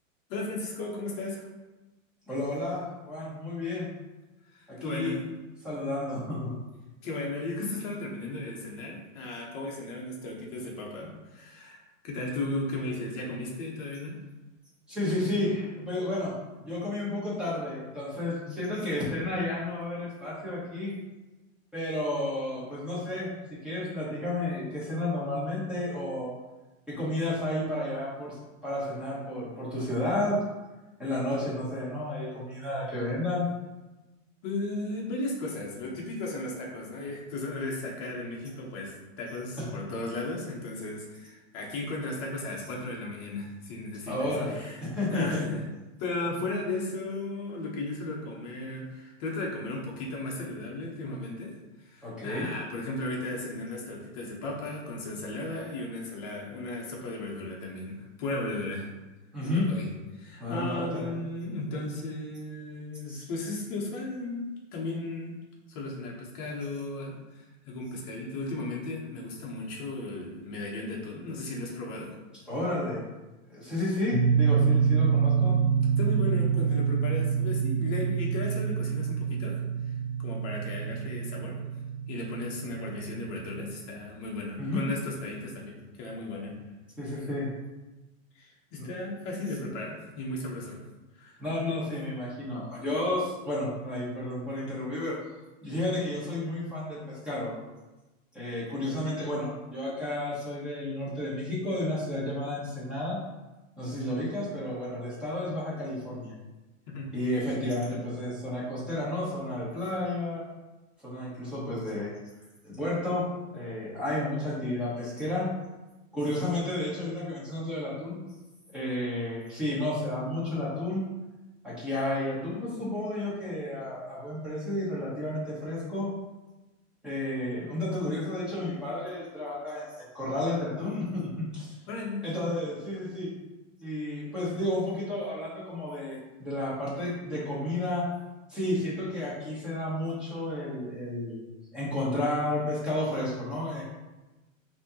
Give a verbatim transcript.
Hola Francisco, ¿cómo estás? Hola, hola, Juan, muy bien. Qué bueno, Aquí saludando. qué bueno. Yo justo estaba terminando de cenar. Ah, acabo de cenar unas tortitas de papa. ¿Qué tal tú? ¿Qué me dices? ¿Ya comiste todavía no? Sí, sí, sí. Pues bueno, yo comí un poco tarde, entonces siento que cena ya no va a haber espacio aquí, pero pues no sé, si quieres platícame qué cenas normalmente o qué comidas hay para allá por, para cenar por, por tu ciudad. En la noche, no sé, ¿no? Hay comida que vendan. Eh, varias cosas. Lo típico son los tacos, ¿no? Ya tú sabes, acá de México, pues tacos por todos lados. Entonces, aquí encuentras tacos a las cuatro de la mañana, si necesitas. Ahora. Ah, pero fuera de eso, lo que yo suelo comer, trato de comer un poquito más saludable últimamente. Ok. Ah, por ejemplo, ahorita cené unas tortitas de papa con su ensalada y una ensalada, una sopa de verdura también. Pura verdura. Ujú. Hoy. Ah, Am, entonces, pues es lo usual. También suelo cenar pescado, algún pescadito. Últimamente me gusta mucho el medallón de atún. No sé si lo has probado. órale. Sí, sí, sí. Digo, sí, sí lo conozco. Está muy bueno cuando lo preparas. Pues sí, le- literal solo lo cocinas un poquito, como para que agarre sabor. Y le pones una guarnición de verduras. Está muy bueno. Con Ujú. unas tostaditas también. Queda muy bueno. Sí, sí, sí. Está fácil de preparar y muy sabroso. No, no, sí, me imagino. Yo, bueno, ahí, perdón por interrumpir, pero fíjate que yo soy muy fan del pescado. Eh, curiosamente, bueno, yo acá soy del norte de México, de una ciudad llamada Ensenada. No sé si lo ubicas, pero bueno, el estado es Baja California. Y efectivamente, pues es zona costera, ¿no? Zona de playa, zona incluso pues de, de puerto. Eh, hay mucha actividad pesquera. Curiosamente, de hecho, ahorita que mencionas lo del atún, eh, sí, no, se da mucho el atún. Aquí hay atún, pues supongo yo que a, a buen precio y relativamente fresco. Eh, un dato curioso, de hecho, mi padre él trabaja en, en corrales de atún. Órale. Entonces, sí, sí, sí. Y pues digo, un poquito hablando como de, de la parte de comida, sí, siento que aquí se da mucho el, el encontrar pescado fresco, ¿no? Eh,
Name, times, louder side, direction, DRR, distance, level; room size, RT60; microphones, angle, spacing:
voice 1, 0.3-1.5 4.5-5.3 7.0-11.8 12.0-14.2 34.4-45.6 46.0-51.5 51.8-58.9 59.4-65.3 65.7-72.1 76.0-79.5 80.2-81.5 82.1-86.6 88.3-90.8 91.1-91.4 106.9-107.1 131.9-132.2, left 2 dB, 25° left, -2 dB, 0.8 m, -35 dB
voice 2, 2.3-3.9 4.7-5.2 5.6-6.5 14.9-21.0 21.7-26.3 26.9-28.4 28.6-30.4 31.0-33.5 44.1-45.4 52.0-52.5 59.3-59.7 60.4-61.2 63.1-63.2 72.5-73.0 73.5-75.6 84.6-84.8 87.0-87.5 88.8-88.9 91.4-95.1 95.6-97.6 98.3-103.2 103.8-106.3 107.1-110.4 111.0-112.1 112.6-115.5 116.1-118.2 118.7-121.1 121.6-126.1 127.0-131.8 132.2-133.3 133.8-138.0 138.5-141.5 141.7-143.8, left 1 dB, ahead, -9 dB, 1.0 m, -32 dB
sound 1, 74.1-83.7, right 7 dB, 20° right, 1.4 m, -27 dB
5.9 x 2.9 x 2.8 m, 1.1 s
supercardioid pair, 165°, 40 cm